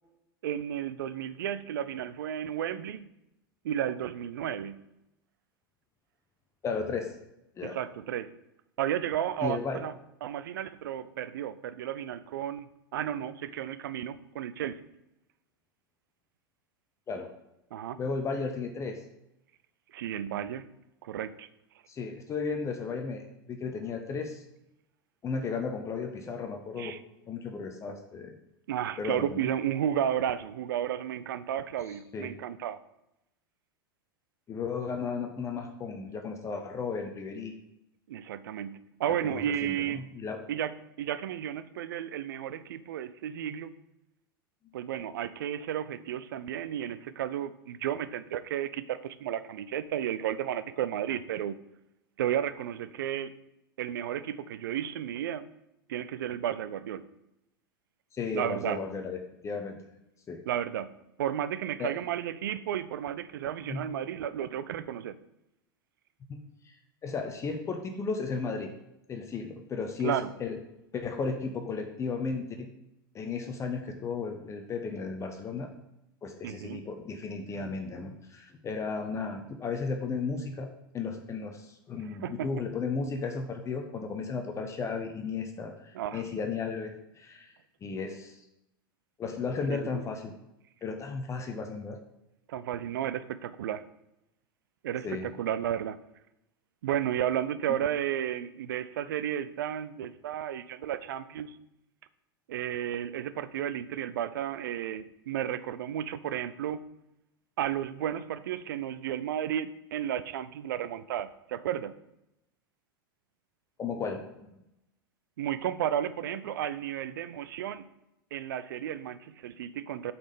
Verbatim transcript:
en el dos mil diez, que la final fue en Wembley, y la del dos mil nueve. Claro, tres. Ya. Exacto, tres. Había llegado a, a, a más finales, pero perdió. Perdió la final con... Ah, no, no, se quedó en el camino con el Chelsea. Claro. Ajá. Luego el Bayern tiene tres. Sí, el Bayern, correcto. Sí, estuve viendo ese Bayern, me vi que tenía tres. Una que gana con Claudio Pizarro, me acuerdo mucho porque estaba este... Ah, Claudio Pizarro, un jugadorazo, un jugadorazo, me encantaba Claudio, sí. me encantaba. Y luego gana una más con, ya cuando estaba Robben, Ribéry. Exactamente. Ah, bueno, y, reciente, ¿no? la... y, ya, y ya que mencionas pues el, el mejor equipo de este siglo, pues bueno, hay que ser objetivos también, y en este caso yo me tendría que quitar pues como la camiseta y el rol de fanático de Madrid, pero te voy a reconocer que el mejor equipo que yo he visto en mi vida tiene que ser el Barça de Guardiola. Sí, la verdad. Guardiola, definitivamente. Sí. La verdad. Por más de que me caiga mal el equipo y por más de que sea aficionado al Madrid, lo tengo que reconocer. O sea, si es por títulos, es el Madrid del siglo, pero si claro. es el mejor equipo colectivamente en esos años que estuvo el Pepe en el Barcelona, pues ese es el equipo, definitivamente, ¿no? Era una... A veces le ponen música, en los, en los en YouTube le ponen música a esos partidos cuando comienzan a tocar Xavi, Iniesta, ah. Messi, Dani Alves, y es... Lo, lo hacen ver tan fácil, pero tan fácil lo hacen ver. Tan fácil, no, era espectacular. Era sí. espectacular, la verdad. Bueno, y hablándote ahora de, de esta serie, de esta, de esta edición de la Champions, Eh, ese partido del Inter y el Barça eh, me recordó mucho, por ejemplo, a los buenos partidos que nos dio el Madrid en la Champions, la remontada, ¿se acuerdan? ¿Cómo cuál? Muy comparable, por ejemplo, al nivel de emoción en la serie del Manchester City contra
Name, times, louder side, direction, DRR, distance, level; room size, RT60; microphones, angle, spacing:
voice 1, 0.4-3.1 3.6-4.9 7.6-8.3 8.8-9.9 10.2-14.8 17.7-18.0 19.9-20.7 21.0-21.5 26.8-27.0 28.7-32.8 38.1-40.1 40.5-43.8 44.7-51.6 52.2-53.3 53.8-55.5 55.9-57.1 58.3-58.8 60.5-65.2 70.0-70.3 76.4-76.8 82.1-82.5 85.9-86.2 89.7-90.0 92.5-93.8 94.8-96.0 96.8-101.6 102.5-106.8 107.6-111.9 115.4-117.9 118.3-120.1, right 10 dB, 65° right, 14 dB, 0.5 m, -33 dB
voice 2, 6.6-7.2 7.6-7.8 9.4-9.8 17.1-17.3 18.0-19.0 21.9-24.4 25.2-26.9 27.3-28.3 29.0-29.5 31.9-32.3 34.5-37.5 39.2-40.4 58.1-59.8 60.3-60.4 61.8-61.9 63.7-63.8 66.3-66.4 67.0-68.7 69.1-70.6 70.9-72.7 73.1-75.7 76.2-80.7 80.9-86.9 87.1-87.5 87.8-88.4 89.2-90.3 90.8-92.0 95.0-95.3 97.7-97.8 113.8-114.5, left 4 dB, 25° left, 4 dB, 0.8 m, -34 dB
8.2 x 4.3 x 5.1 m, 0.87 s
figure-of-eight pair, 90°, 12 cm